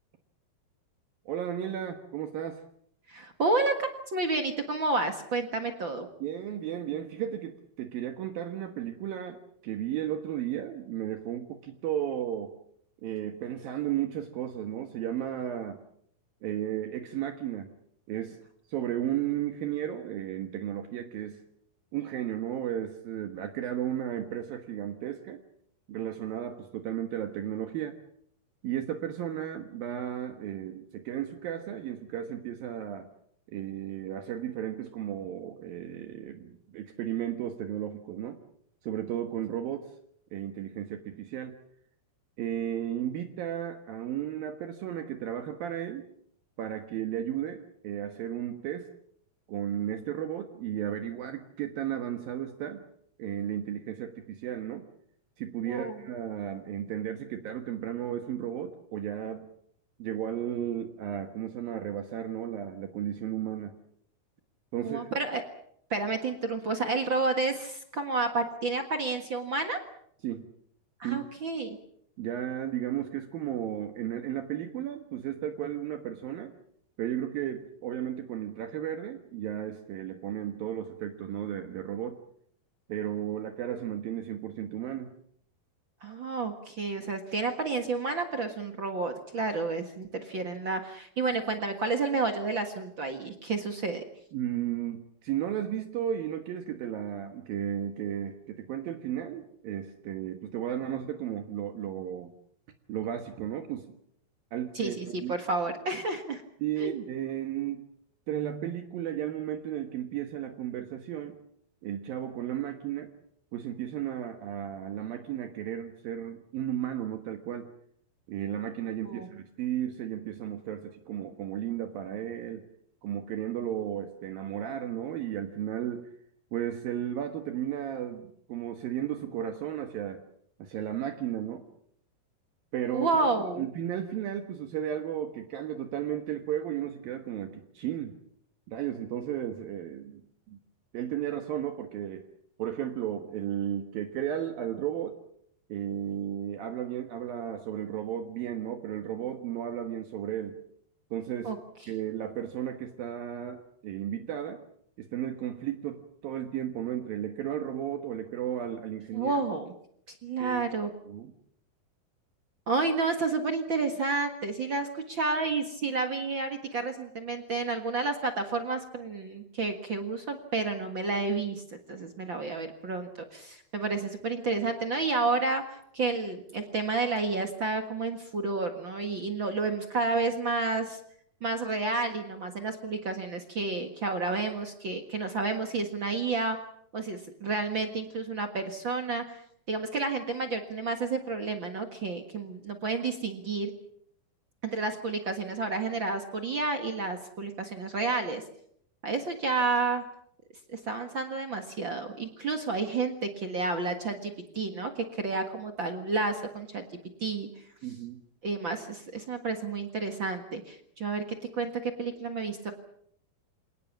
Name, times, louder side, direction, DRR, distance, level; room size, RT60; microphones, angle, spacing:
voice 1, 1.3-2.6 6.2-12.5 13.0-15.8 16.4-17.7 18.1-18.4 18.7-21.4 21.9-25.4 25.9-28.0 28.6-33.1 33.5-38.4 38.8-39.9 40.3-41.6 42.4-46.1 46.6-48.9 49.5-52.8 53.2-54.9 55.4-59.5 60.0-63.8 64.7-65.1 70.2-70.5 71.0-71.2 72.2-76.5 77.0-82.2 82.9-85.1 94.3-102.3 102.9-104.0 104.5-105.4 106.6-107.8 108.3-111.4 111.8-113.1 113.5-117.7 118.3-122.7 123.0-126.1 126.5-130.2 130.6-131.6 132.7-138.2 138.7-140.2 140.5-140.6 140.9-142.2 142.6-145.2 145.7-150.6 151.1-151.5 151.9-154.6 155.0-159.4 160.4-160.6 161.1-161.3 207.8-208.2, right 11 dB, 70° right, 6 dB, 3.0 m, -34 dB
voice 2, 3.1-6.1 55.7-56.0 64.8-65.4 65.9-69.8 71.0-71.8 86.0-94.0 104.7-106.4 106.8-107.0 119.0-119.3 132.9-133.7 151.4-151.6 159.1-159.7 160.1-160.9 162.7-175.6 175.9-181.0 181.4-186.6 186.9-189.4 189.7-193.7 194.6-198.4 199.0-200.0 200.7-206.8 207.2-207.5 208.4-211.2 211.5-212.7, right 3 dB, 45° right, 6 dB, 1.6 m, -30 dB
27.5 x 19.0 x 7.4 m, 0.69 s
omnidirectional pair, 4.5 m